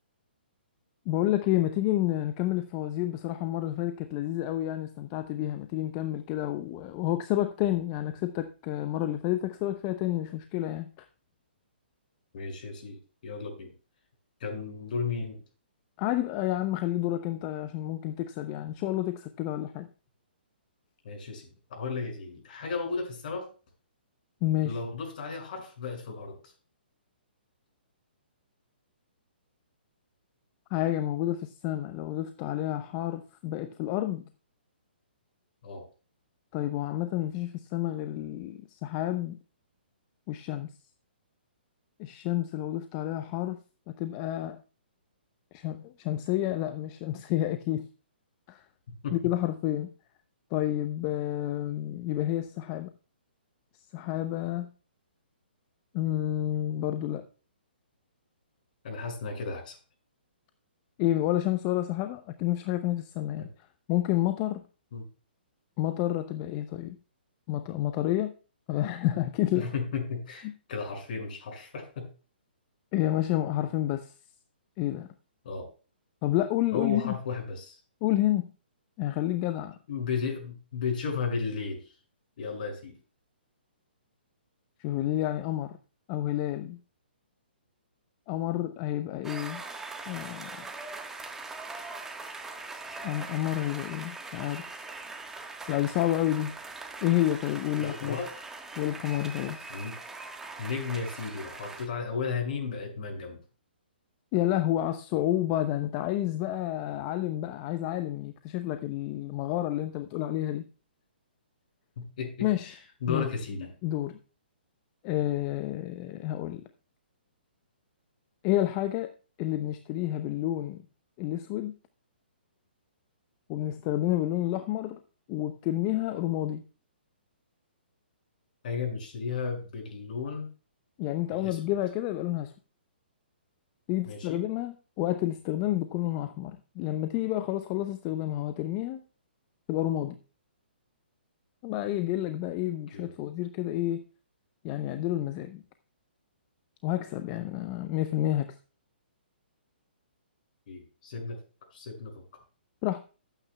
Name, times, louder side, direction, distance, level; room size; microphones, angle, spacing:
voice 1, 1.1-11.1 16.0-19.9 24.4-24.8 30.7-34.2 36.5-39.4 40.3-40.7 42.0-43.6 43.9-44.6 45.5-47.9 48.5-48.6 49.1-49.9 50.5-52.9 53.9-54.7 55.9-57.2 61.0-63.5 63.9-64.6 65.8-67.0 67.5-68.3 68.7-69.7 72.9-74.1 74.8-75.1 76.2-77.1 78.0-78.5 79.0-79.7 84.8-85.8 86.1-86.8 88.3-89.6 90.1-90.7 93.0-94.6 95.7-96.5 97.0-98.2 98.8-99.7 104.3-110.7 112.4-112.8 113.1-113.3 113.8-114.2 115.0-116.6 118.4-119.1 119.4-120.8 121.2-121.7 123.5-125.0 125.3-126.6 131.0-132.5 133.9-139.0 139.7-140.2 141.6-144.0 144.6-145.6 146.8-148.6 152.8-153.0, left 14 dB, 30° left, 0.7 m, -29 dB
voice 2, 12.3-13.0 13.2-13.7 14.4-15.4 21.0-23.5 24.6-26.5 35.6-35.8 49.0-49.2 58.8-59.8 63.4-63.5 64.9-65.1 69.5-72.1 75.4-75.7 76.7-77.8 79.9-81.8 82.4-82.9 97.7-98.5 99.7-99.9 100.6-103.4 112.0-113.7 128.6-130.5 131.3-131.6 134.0-134.4 142.9-143.1 150.7-151.4 151.7-152.1, left 5 dB, 50° left, 5.9 m, -34 dB
sound 1, 89.2-101.9, right 3 dB, 5° right, 1.4 m, -41 dB
18.0 x 9.0 x 2.3 m
hypercardioid pair, 135°, 6 cm